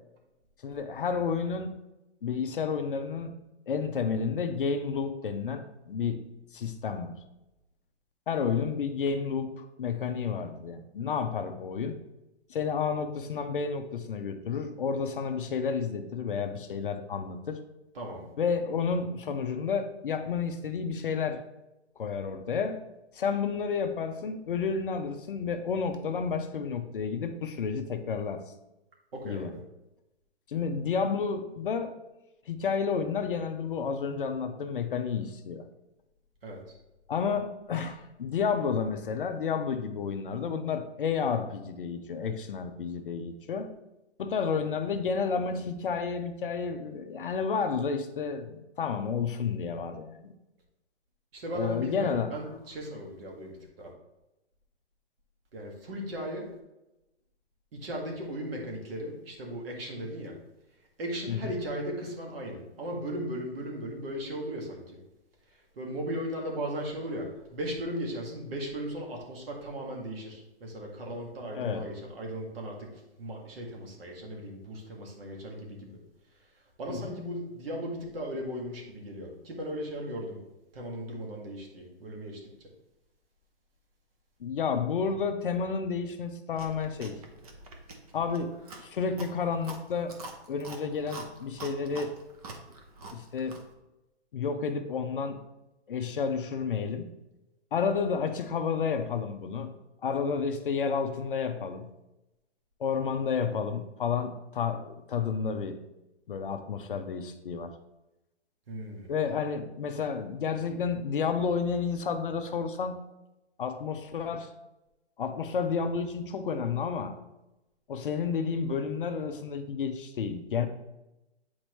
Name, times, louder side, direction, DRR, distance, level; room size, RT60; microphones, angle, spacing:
voice 1, 0.6-1.7 2.2-3.3 3.7-6.2 6.5-7.2 8.3-12.0 12.5-17.6 18.4-21.4 22.0-22.8 23.1-28.4 29.2-29.5 30.5-32.0 32.5-35.7 37.1-43.7 44.2-50.3 51.5-52.3 61.3-61.6 71.5-71.9 76.9-77.1 84.4-87.2 88.1-90.2 90.5-92.2 93.1-93.6 94.3-95.4 95.9-97.1 97.7-99.7 100.0-101.9 102.8-105.8 106.3-107.7 109.1-113.0 113.6-114.5 115.2-117.2 117.9-120.7, left 6 dB, 50° left, 7 dB, 0.6 m, -31 dB
voice 2, 18.0-18.3 29.1-29.6 36.4-36.6 51.3-53.9 55.5-56.5 57.7-60.4 61.0-64.9 65.8-72.9 73.2-75.9 76.8-80.4 80.7-82.4 108.7-109.1, equal, 55° right, 0 dB, 2.0 m, -37 dB
Chewing mastication, 86.5-93.7, right 2 dB, 35° right, 0.8 m, -46 dB
8.6 x 4.4 x 3.1 m, 0.95 s
hypercardioid pair, 160°, 35 cm